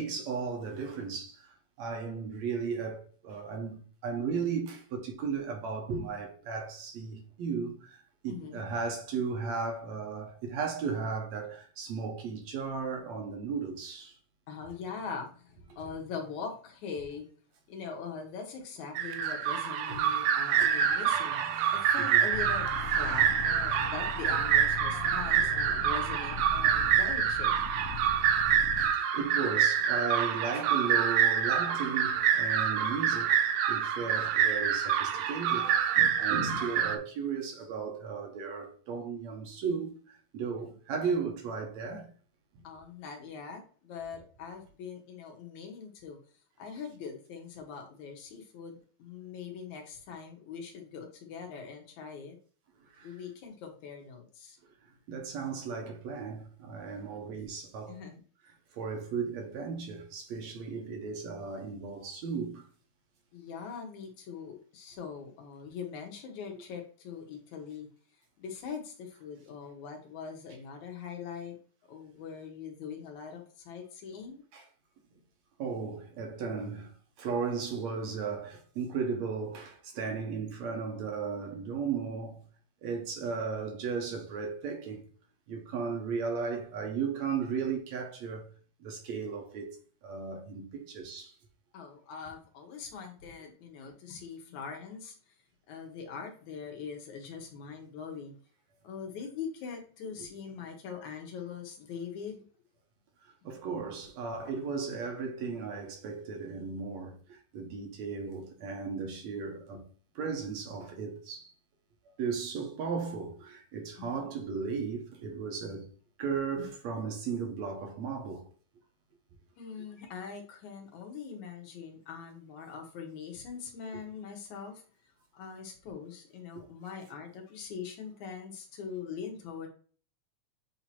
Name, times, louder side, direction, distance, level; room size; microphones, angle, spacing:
voice 1, 0.0-14.1 19.9-20.3 20.8-20.9 21.5-21.7 22.0-22.3 25.0-25.9 28.8-42.1 52.9-53.2 55.1-58.0 58.7-62.6 74.5-74.6 75.6-76.9 77.2-82.4 82.8-85.0 85.5-88.5 88.8-89.8 90.0-91.3 103.4-109.9 110.2-111.5 112.2-115.9 116.2-118.5, right 5 dB, 70° right, 2.2 m, -36 dB
voice 2, 8.3-8.6 14.5-17.3 17.7-27.5 42.6-46.2 46.6-52.4 53.0-54.6 57.0-57.4 57.9-58.1 63.3-67.9 68.4-71.6 71.9-74.4 91.7-95.1 95.7-98.4 98.8-102.4 114.0-114.3 119.6-124.8 125.3-129.7, left 6 dB, 70° left, 2.5 m, -42 dB
sound 1, 19.0-37.0, right 8 dB, 85° right, 2.3 m, -27 dB
sound 2, 22.3-28.9, left 7 dB, 90° left, 2.2 m, -40 dB
8.2 x 2.9 x 4.2 m
omnidirectional pair, 3.5 m